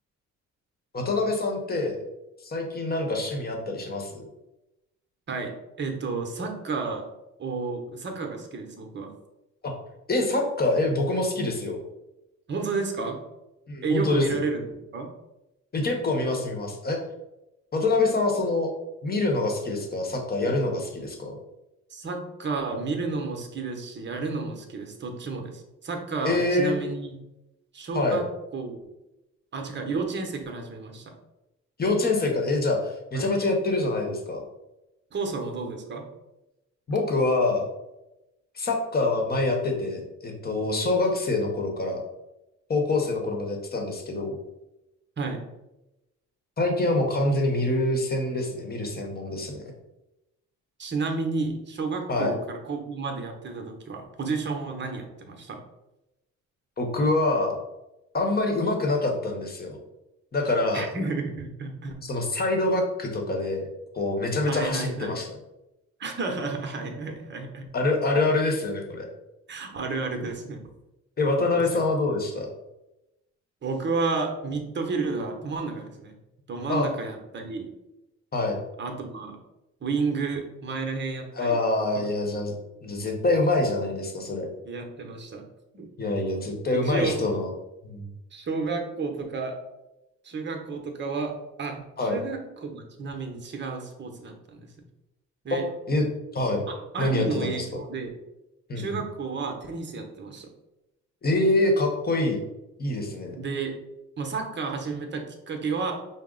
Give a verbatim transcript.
渡辺さんって最近なんか趣味あったりします？はい。えっと、サッカーを、サッカーが好きです、僕は。あ、え、サッカー、え、僕も好きですよ。本当ですか？うん、え、よく本当です。見られるんですか？え、結構見ます見ます。え、渡辺さんはその、見るのが好きですか？サッカーやるのが好きですか？サッカー見るのも好きですし、やるのも好きです。どっちもです。サッカー、ちなえみに、ー、小はい。学校、あ、違う、幼稚園生から始めました。幼稚園生から、え、じゃあ、めちゃはい。めちゃやってるじゃないですか。コウさんもどうですか？僕は、サッカーは前やってて、えっと、小学生の頃から高校生の頃までやってたんですけど、はい。最近はもう完全に見る専ですね。見る専門ですね。ちなみに、小学はい。校から高校までやってた時は、ポジションは何やってました？僕は、あんまり上手くなかったんですよ。だから、そのサイドバックとかで、こう、めちゃめちゃはいは走っいはい。てました。はいはいはいはい。ある、あるあるですよね、これ。あるあるですね。え、渡辺さんはどうでした？僕はミッドフィルダー、ど真ん中ですね。ど真んあ、中やったり、はい。あとはウィング前らへんやったりとああ、いかや、じゃあ、じゃあ絶対上手いじゃないですか、それ。やってました。いやいや、絶対上手い一応、人の。うん、小学校とか中学校とかは、あ、はい。中学校はちなみに違うスポーツだったんですよ。あ、で、え、はい。あ、何やって兄の影たんですか？響で、中うん。学校はテニスやってました。ええー、かっこいい。いいですね。で、まあ、サッカー始めたきっかけは、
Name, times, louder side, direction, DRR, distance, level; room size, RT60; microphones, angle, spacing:
voice 1, 0.9-2.0 2.4-4.2 9.6-9.7 10.1-11.8 13.7-14.4 15.7-17.0 17.7-18.7 19.0-21.4 26.2-26.8 27.9-28.2 31.8-34.4 36.9-37.6 38.5-42.0 42.7-44.4 46.6-49.6 52.1-52.3 56.8-57.6 58.1-59.8 60.3-60.9 62.0-63.7 63.9-65.3 67.7-69.1 71.2-72.5 76.7-76.9 78.3-78.6 81.3-82.5 82.8-84.5 86.0-87.5 87.8-88.1 92.0-92.2 95.5-95.6 95.9-96.1 96.3-96.6 97.0-97.8 98.7-99.0 101.2-102.4 102.8-103.4, left 2 dB, 30° left, 2 dB, 1.0 m, -25 dB
voice 2, 5.8-7.1 7.4-9.1 12.5-13.2 13.8-14.6 14.9-15.1 21.9-27.2 27.7-28.2 28.5-28.8 29.5-31.0 33.1-33.3 35.1-36.1 45.2-45.4 50.8-55.6 60.7-62.0 64.4-65.2 66.0-67.7 69.5-70.6 71.5-71.8 73.6-76.1 76.5-77.7 78.8-79.4 79.8-81.6 84.7-85.4 85.7-85.9 86.7-87.2 88.3-89.6 90.2-94.7 95.4-95.7 96.7-98.1 98.8-100.5 103.4-103.8 104.2-105.9, right 4 dB, 35° right, 3 dB, 0.9 m, -31 dB
5.1 x 2.1 x 3.8 m, 0.95 s
cardioid pair, 90°, 30 cm